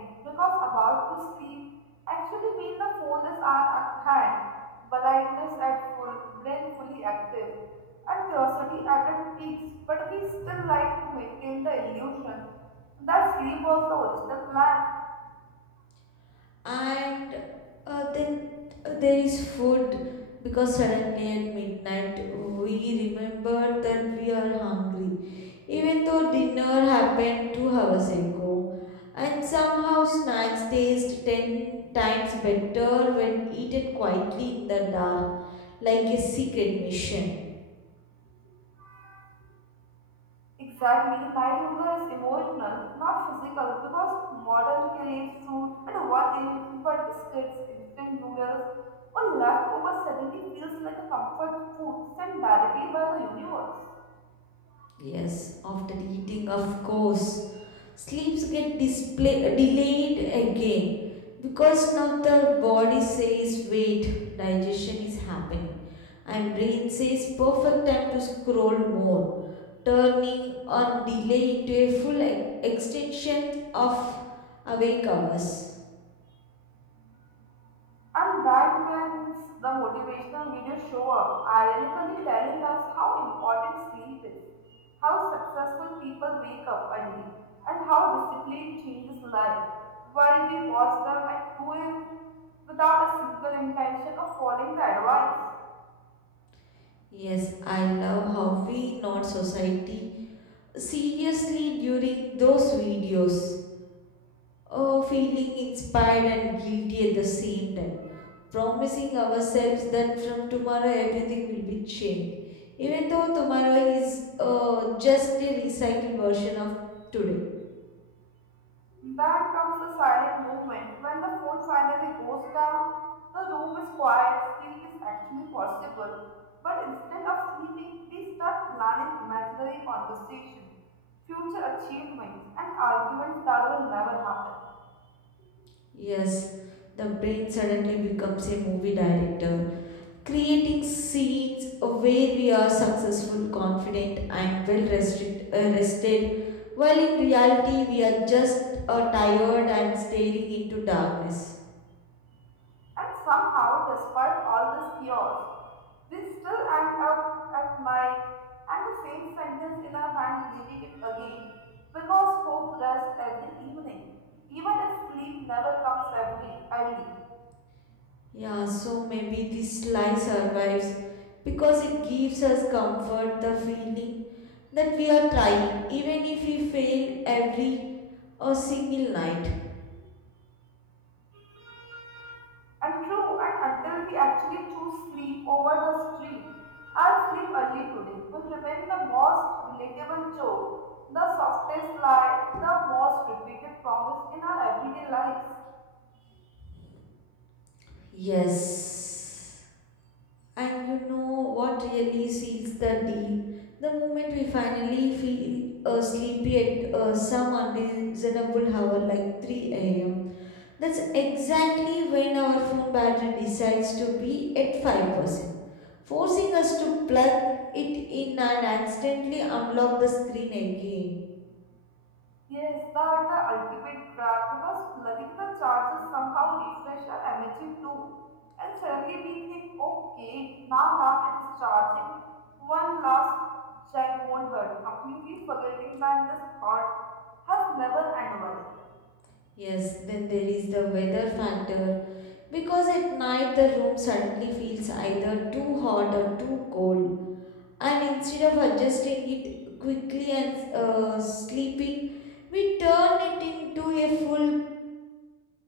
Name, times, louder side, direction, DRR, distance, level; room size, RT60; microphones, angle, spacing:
voice 1, 0.0-1.6 2.1-4.4 4.9-7.5 8.0-9.6 9.9-12.4 13.0-14.9 38.8-39.2 40.6-48.6 49.1-53.7 78.1-79.3 79.6-84.4 85.0-87.2 87.6-89.6 90.1-92.0 92.7-95.4 108.0-108.3 119.0-122.9 123.3-126.1 126.6-130.7 131.3-134.4 153.0-155.4 156.1-158.2 158.7-161.5 161.9-164.0 164.5-167.1 181.5-182.4 182.8-190.6 191.1-195.4 222.5-228.1 228.6-232.1 232.6-233.4 233.9-236.9 237.5-238.7, right 2 dB, 45° right, 0 dB, 0.5 m, -27 dB
voice 2, 16.6-17.4 17.9-18.4 18.8-19.9 20.4-28.6 28.9-35.2 35.8-37.4 55.0-57.4 57.7-60.9 61.4-65.7 66.0-69.2 69.9-72.4 72.6-74.2 74.6-75.7 97.1-100.0 100.7-103.6 104.7-107.9 108.5-112.3 112.8-116.7 117.1-117.4 136.0-136.5 136.9-148.5 148.9-151.5 168.3-170.9 171.4-174.2 174.7-177.8 178.4-179.5 198.1-199.5 200.6-203.4 203.8-206.7 206.9-210.2 210.4-215.5 216.1-217.4 217.7-221.2 239.6-241.9 242.5-247.1 247.8-249.4 249.8-252.0 252.3-254.6, left 3 dB, 65° left, 1 dB, 0.7 m, -25 dB
2.8 x 2.6 x 2.7 m, 1.4 s
cardioid pair, 140°, 39 cm